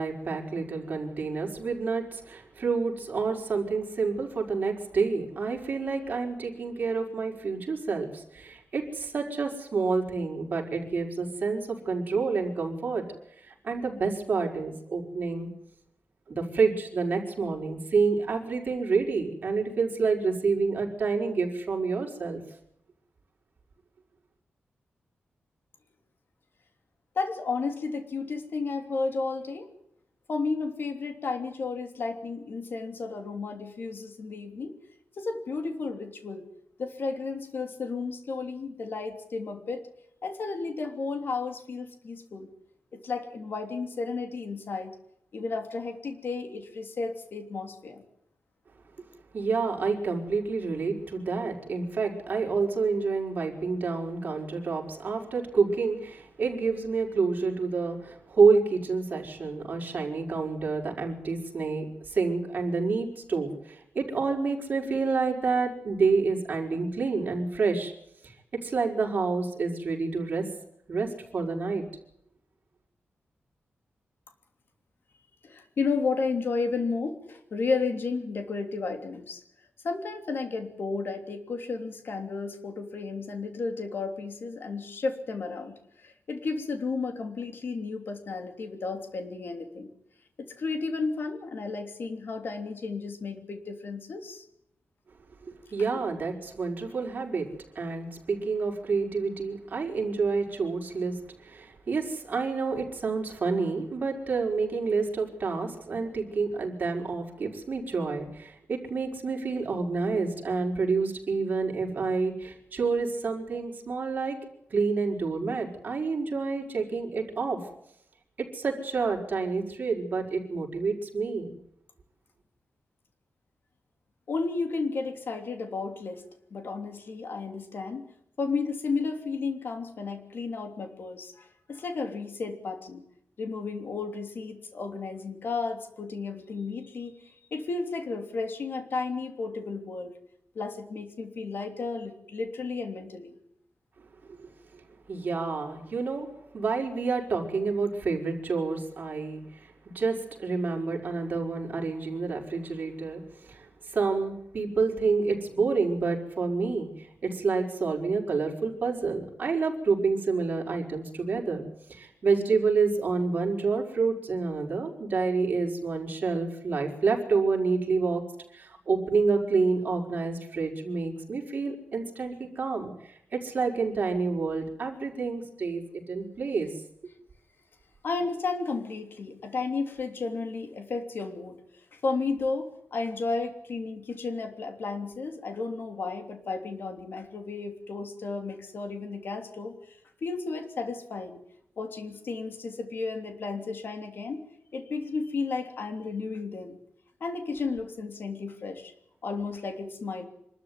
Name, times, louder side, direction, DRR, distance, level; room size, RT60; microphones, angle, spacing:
voice 1, 0.0-13.0 13.4-15.5 16.3-22.4 49.3-67.9 68.2-68.3 68.6-70.5 70.9-71.8 95.4-97.5 97.8-114.4 114.7-117.6 118.4-121.5 144.3-144.8 145.1-146.3 146.5-168.2 168.5-176.7, right 4 dB, 45° right, 0 dB, 5.1 m, -28 dB
voice 2, 27.1-29.7 30.3-34.8 35.2-36.4 36.8-39.9 40.2-42.5 42.9-44.9 45.3-48.0 75.4-79.4 79.8-89.9 90.4-94.4 124.3-126.2 126.5-128.1 128.4-133.0 133.4-140.1 140.5-143.4 178.0-191.4 191.8-194.4 194.7-196.8 197.2-198.9 199.2-200.2, left 4 dB, 55° left, 6 dB, 3.1 m, -33 dB
26.0 x 13.5 x 9.7 m, 0.79 s
wide cardioid pair, 180°, 4 cm